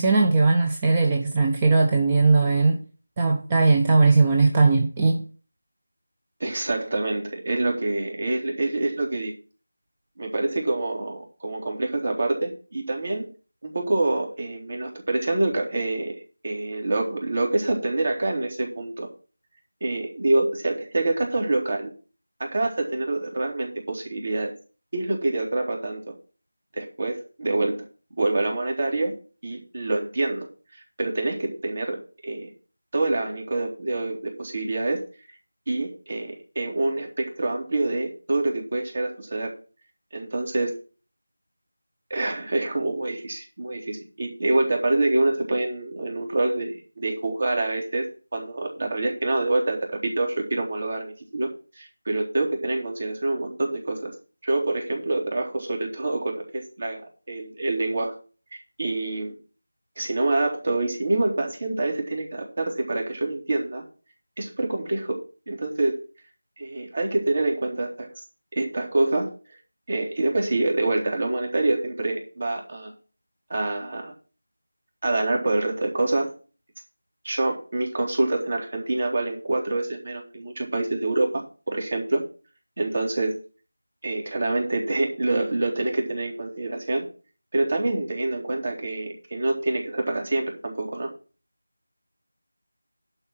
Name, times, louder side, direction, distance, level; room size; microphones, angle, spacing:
voice 1, 0.0-2.8 3.2-5.3, right 3 dB, 15° right, 0.9 m, -19 dB
voice 2, 6.4-9.3 10.2-13.3 13.6-19.1 19.8-21.9 22.4-24.5 24.9-26.1 26.7-27.9 28.2-29.1 29.4-30.5 30.7-32.5 32.9-35.1 35.7-39.6 40.1-40.8 42.1-48.1 48.3-51.5 51.8-54.1 54.4-58.1 58.5-59.3 60.0-63.8 64.4-66.1 66.6-68.1 68.5-69.3 69.9-72.9 73.5-74.1 75.0-76.3 77.2-82.2 82.8-83.4 84.0-87.1 87.5-91.1, right 2 dB, 50° right, 3.8 m, -26 dB
11.0 x 4.7 x 7.4 m
figure-of-eight pair, 170°, 0 cm